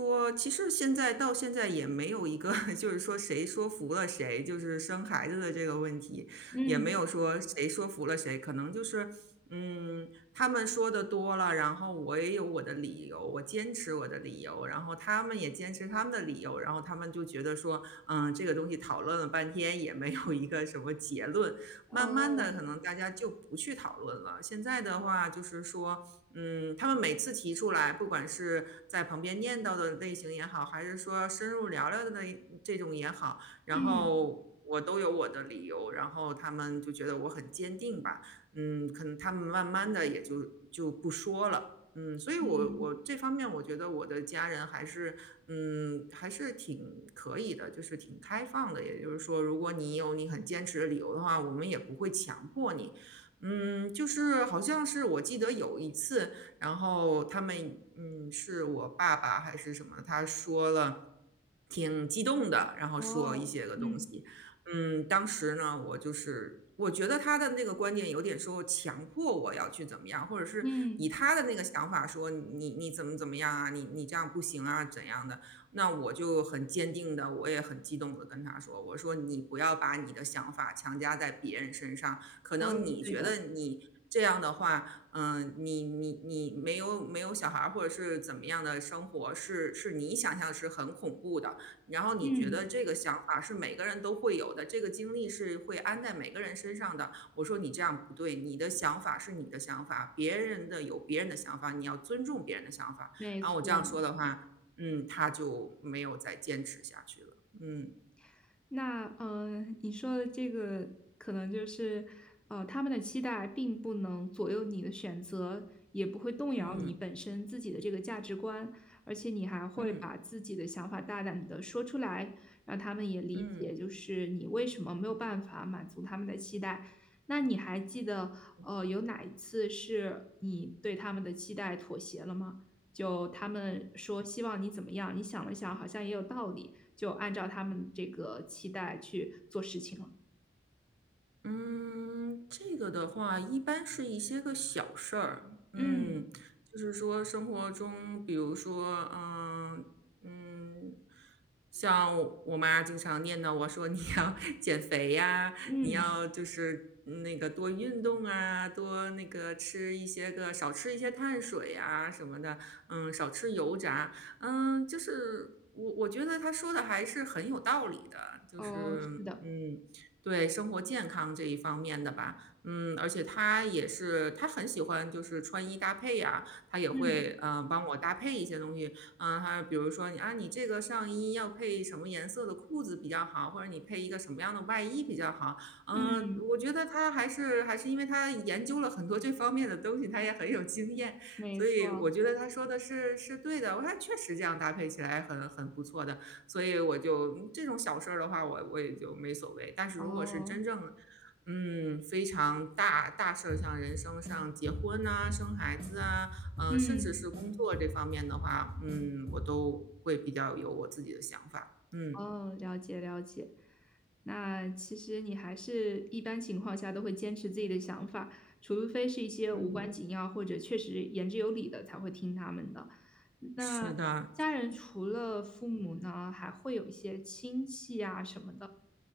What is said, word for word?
我其实现在到现在也没有一个就是说谁说服了谁，就是生孩子的这个问题，也没嗯。有说谁说服了谁。可能就是，嗯，他们说的多了，然后我也有我的理由，我坚持我的理由，然后他们也坚持他们的理由，然后他们就觉得说，嗯，这个东西讨论了半天也没有一个什么结论。慢慢地可哦。能大家就不去讨论了。现在的话就是说，嗯，他们每次提出来，不管是在旁边念叨的类型也好，还是说深入聊聊的那这种也好，然嗯。后我都有我的理由，然后他们就觉得我很坚定吧。嗯，可能他们慢慢地也就就不说了。嗯，所以我嗯。我这方面我觉得我的家人还是嗯，还是挺可以的，就是挺开放的。也就是说，如果你有你很坚持的理由的话，我们也不会强迫你。嗯，就是好像是我记得有一次，然后他们嗯，是我爸爸还是什么，他说了挺激动的，然后说一哦，些个东嗯。西。嗯，当时呢，我就是我觉得他的那个观点有点说强迫我要去怎么样，或者是以嗯。他的那个想法说你你怎么怎么样啊，你你这样不行啊，怎样的。那我就很坚定地，我也很激动地跟他说，我说：“你不要把你的想法强加在别人身上，可能嗯，你觉得对的。你这样的话，嗯，你你你没有没有小孩儿或者是怎么样的生活，是是你想象是很恐怖的。然后你觉得嗯。这个想法是每个人都会有的，这个经历是会安在每个人身上的。我说你这样不对，你的想法是你的想法，别人的有别人的想法，你要尊重别人的想法。”没然后我这样说错。的话，嗯，他就没有再坚持下去了。嗯。那，呃，你说的这个可能就是，呃，他们的期待并不能左右你的选择，也不会动摇你嗯。本身自己的这个价值观，而且你还会嗯。把自己的想法大胆地说出来，让他们也理解，嗯。就是你为什么没有办法满足他们的期待。那你还记得，呃，有哪一次是你对他们的期待妥协了吗？就他们说希望你怎么样，你想了想好像也有道理，就按照他们这个期待去做事情了。嗯，这个的话一般是一些个小事儿。嗯。嗯，就是说生活中，比如说，嗯嗯，像我妈经常念叨我说：“你要减肥呀，你嗯。要就是那个多运动啊，多那个吃一些个少吃一些碳水啊什么的，嗯，少吃油炸。”嗯，就是我我觉得她说的还是很有道理的，就哦，是，是的。嗯，对，生活健康这一方面的吧。嗯，而且她也是她很喜欢就是穿衣搭配呀，她也嗯。会，呃，帮我搭配一些东西。嗯，她比如说：“啊，你这个上衣要配什么颜色的裤子比较好，或者你配一个什么样的外衣比较好。”嗯，嗯。我觉得她还是还是因为她研究了很多这方面的东西，她也很有经验，没所以我错。觉得她说的是是对的，我看确实这样搭配起来很很不错的。所以我就这种小事儿的话，我我也就没所谓。但是如果是真哦。正，嗯，非常大大事儿，像人生上结婚呐、生孩子啊，呃，甚至嗯。是工作这方面的话，嗯，我都会比较有我自己的想法。嗯。哦，了解了解。那其实你还是一般情况下都会坚持自己的想法，除非是一些无关嗯。紧要，或者确实言之有理的才会听他们的。那是的。家人除了父母呢，还会有一些亲戚啊什么的？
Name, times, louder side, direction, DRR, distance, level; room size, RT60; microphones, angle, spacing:
voice 1, 0.0-9.1 9.5-10.1 10.3-26.0 26.3-34.4 34.6-40.5 40.7-41.6 41.9-60.9 61.7-66.5 66.8-70.6 71.0-83.8 84.1-104.4 104.8-107.3 107.5-107.9 116.6-116.9 119.8-120.0 123.3-123.6 141.4-146.2 146.7-149.8 150.2-151.3 151.7-156.8 157.1-165.5 165.7-211.6 211.9-212.2 219.5-219.9 223.6-224.3, right 4 dB, 75° right, 11 dB, 0.6 m, -35 dB
voice 2, 6.5-6.9 21.9-22.5 33.7-34.1 42.4-42.8 63.0-63.4 63.8-64.1 70.6-71.0 82.6-83.3 92.2-92.6 103.2-104.0 108.2-108.3 108.7-110.9 111.2-115.6 115.9-127.0 127.3-132.5 132.9-136.7 137.0-140.1 145.8-146.2 155.7-156.1 168.6-169.4 176.9-177.2 185.9-186.4 191.4-192.0 200.0-200.6 206.7-207.1 212.1-213.5 214.3-223.9 224.4-228.7, equal, 5° left, 7 dB, 0.5 m, -38 dB
sound 1, 203.5-204.3 204.6-207.4 207.7-209.0 209.3-209.7, equal, 30° right, 2.6 m, -39 dB
12.5 x 10.0 x 2.7 m, 0.78 s
head